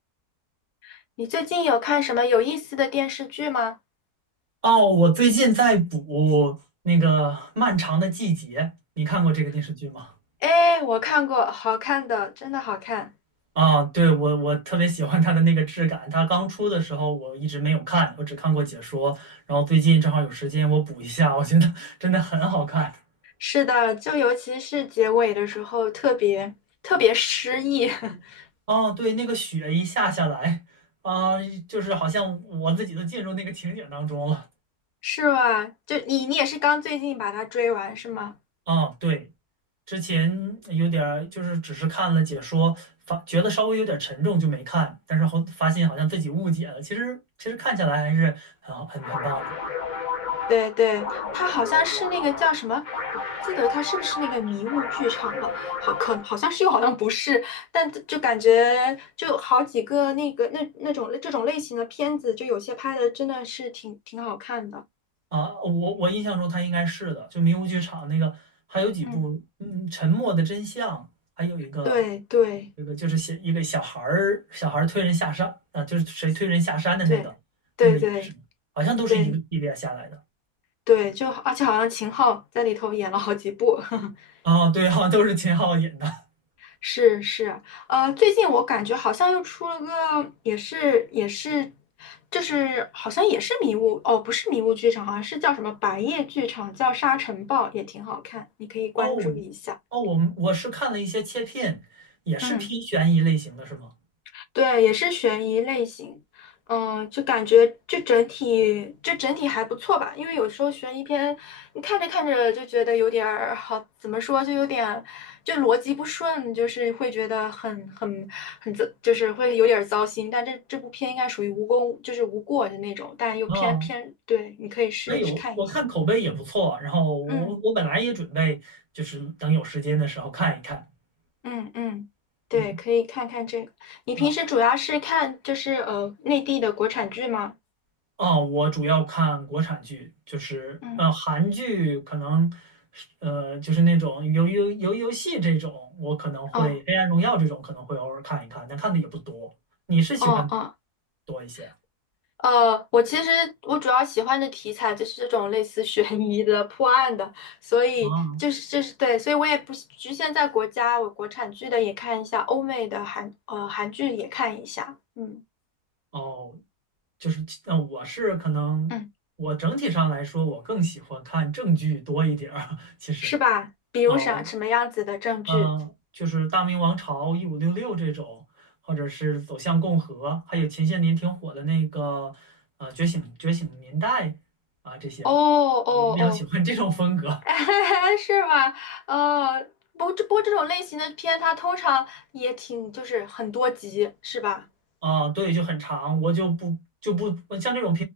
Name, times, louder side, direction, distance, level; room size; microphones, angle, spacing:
voice 1, 0.8-3.8 10.4-13.1 23.4-26.5 26.8-28.4 35.0-38.3 50.5-52.9 53.5-64.8 69.0-69.2 71.8-72.7 77.1-77.3 77.8-78.3 79.1-79.3 80.9-84.1 86.6-91.7 92.0-99.8 102.4-102.7 104.3-125.6 127.3-127.6 131.4-132.0 132.5-137.5 140.8-141.0 146.5-146.7 150.2-150.7 151.6-151.7 152.4-158.1 158.4-165.4 168.9-169.1 173.2-173.7 173.9-175.7 185.2-186.4 187.5-189.7 189.9-194.6, left 7 dB, 85° left, 1.2 m, -24 dB
voice 2, 4.6-6.6 6.8-10.1 13.5-23.0 28.7-30.6 31.0-34.4 38.7-39.3 39.9-49.5 65.3-68.4 68.7-71.1 71.4-72.0 72.8-77.3 77.8-78.0 78.8-80.2 84.4-86.2 99.0-99.4 99.9-101.8 102.3-103.9 123.5-123.9 125.1-130.8 132.5-132.8 134.2-134.3 138.2-142.6 142.9-149.5 149.9-150.5 151.3-151.7 158.0-158.4 166.1-166.6 167.2-168.9 169.4-173.3 174.1-174.4 175.5-178.4 178.9-182.3 182.8-184.4 184.8-185.3 186.0-187.4 195.0-198.0, right 3 dB, 30° right, 1.2 m, -24 dB
sound 1, 49.0-56.4, left 5 dB, 60° left, 0.5 m, -31 dB
2.9 x 2.3 x 2.3 m
omnidirectional pair, 1.6 m